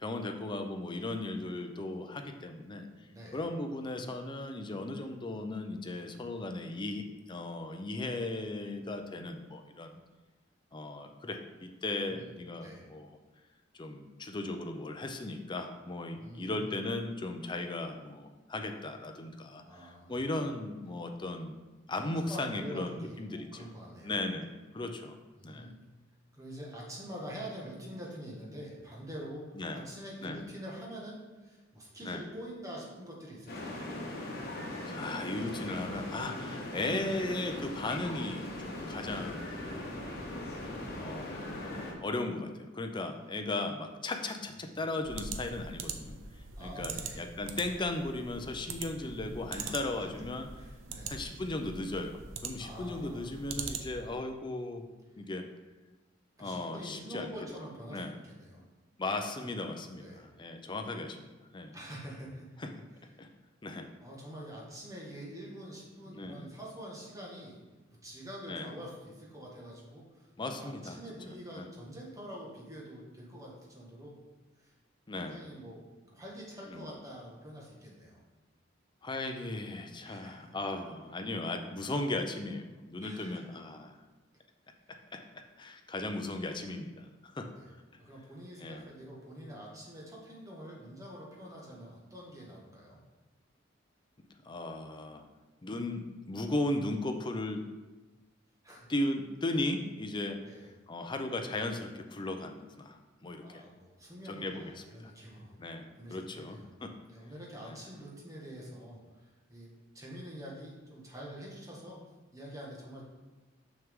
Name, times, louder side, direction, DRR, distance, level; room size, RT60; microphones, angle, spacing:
voice 1, 0.0-2.9 3.3-10.0 10.7-13.1 13.7-21.6 21.9-23.7 24.0-25.2 25.4-25.7 29.6-29.8 30.2-30.4 32.0-32.2 34.9-40.0 41.0-46.1 46.6-50.5 51.1-54.9 55.2-55.5 56.4-57.3 57.9-58.1 59.0-61.8 62.6-62.7 63.2-63.3 63.6-63.9 66.1-66.4 68.5-68.7 70.4-71.7 75.1-75.4 76.7-76.9 79.0-83.9 84.9-87.5 88.6-88.8 94.4-95.2 95.6-97.6 98.9-100.5 100.9-103.6 104.2-105.1 105.6-106.9 107.7-107.9, left 2 dB, 25° left, 5 dB, 0.6 m, -37 dB
voice 2, 5.9-6.4 12.1-12.3 12.6-12.9 16.1-16.7 19.6-20.1 21.9-22.0 22.3-24.1 25.4-25.8 26.3-33.8 39.0-39.3 44.5-44.8 46.6-47.2 49.0-49.8 50.6-51.2 52.6-53.3 56.4-58.6 60.0-60.2 61.7-62.5 64.0-67.6 68.0-70.3 70.6-74.2 74.6-74.7 75.2-78.2 80.0-80.5 83.0-83.5 87.6-87.7 88.0-93.0 98.6-98.9 100.4-100.7 103.4-105.6 106.0-106.7 107.1-112.0 112.3-113.0, equal, 20° right, -4 dB, 1.5 m, -46 dB
sound 1, 33.5-41.9, left 1 dB, 55° left, 1.5 m, -40 dB
sound 2, 45.0-54.2, right 5 dB, 90° right, 0.6 m, -43 dB
6.2 x 6.1 x 3.6 m, 1.2 s
head